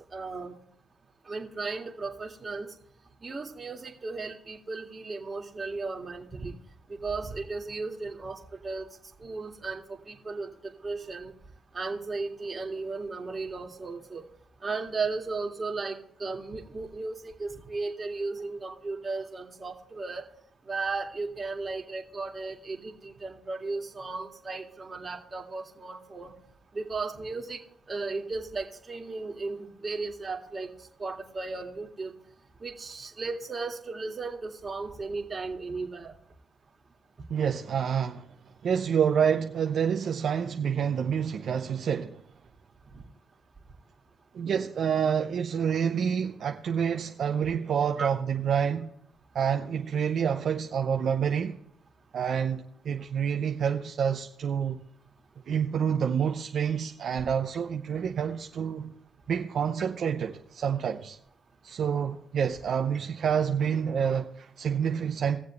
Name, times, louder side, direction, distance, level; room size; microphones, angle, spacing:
voice 1, 0.1-0.6 1.3-2.7 3.2-6.5 6.9-8.9 9.2-11.3 11.7-14.2 14.6-20.3 20.7-26.3 26.7-27.6 27.9-32.1 32.6-36.1 48.0-48.1, right 3 dB, 30° right, 2.1 m, -35 dB
voice 2, 37.3-38.3 38.6-42.2 44.3-48.9 49.3-51.6 52.1-54.8 55.5-58.9 59.3-61.2 61.6-65.4, right 7 dB, 60° right, 0.7 m, -28 dB
20.5 x 7.3 x 3.2 m
cardioid pair, 90°, 0 cm